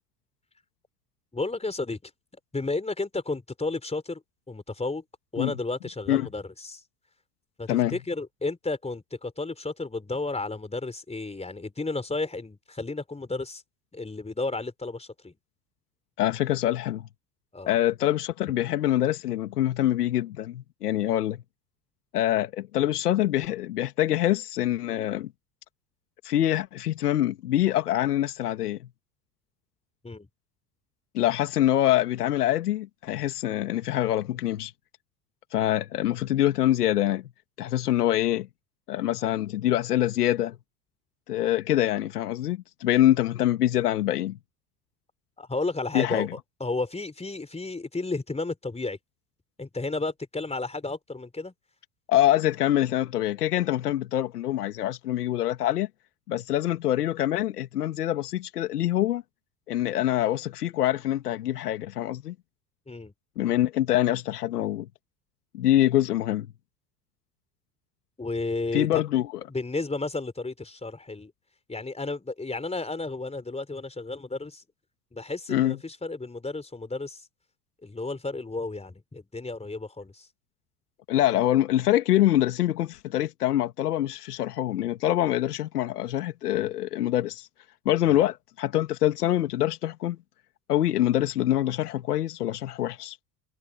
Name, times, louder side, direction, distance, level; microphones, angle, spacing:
voice 1, 1.3-2.1 2.5-5.0 5.3-6.8 7.6-13.6 13.9-15.3 17.5-17.8 30.0-30.3 45.4-46.3 46.6-49.0 49.6-51.5 62.9-63.1 68.2-69.0 69.5-71.3 71.7-74.6 75.1-77.2 77.8-80.3, left 3 dB, 15° left, 4.2 m, -32 dB
voice 2, 16.2-17.1 17.7-21.4 22.1-25.3 26.2-28.8 31.1-34.7 35.5-37.2 37.6-38.5 38.9-40.6 41.3-44.4 45.9-46.3 52.1-55.9 56.3-59.2 59.7-62.3 63.4-64.9 65.5-66.5 68.7-69.3 75.5-75.8 81.1-87.5 87.9-90.2 90.7-93.2, left 13 dB, 85° left, 2.3 m, -25 dB
hypercardioid pair, 70°, 45 cm